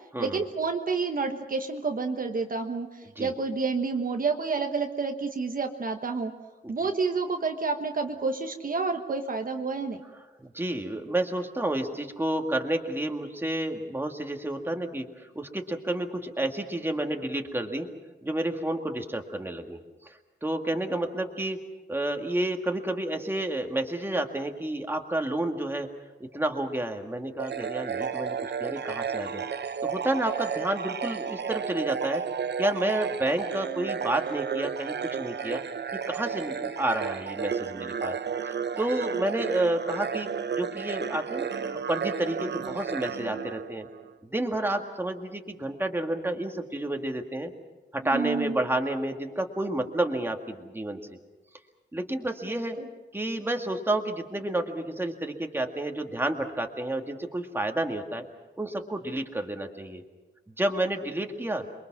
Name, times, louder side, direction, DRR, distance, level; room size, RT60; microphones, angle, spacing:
voice 1, 0.2-6.3 6.7-10.0 48.0-48.6 52.4-52.9, right 4 dB, 50° right, 4 dB, 1.3 m, -29 dB
voice 2, 10.4-17.9 18.2-19.8 20.1-21.6 21.9-25.9 26.2-29.4 29.8-32.2 32.6-35.6 35.9-40.3 40.5-43.9 44.2-47.5 47.9-51.2 51.9-52.8 53.1-58.3 58.6-60.0 60.6-61.6, right 1 dB, 10° right, 3 dB, 1.9 m, -30 dB
sound 1, 27.4-44.1, right 7 dB, 65° right, 0.9 m, -32 dB
27.5 x 23.0 x 6.1 m, 1.2 s
wide cardioid pair, 150°, 19 cm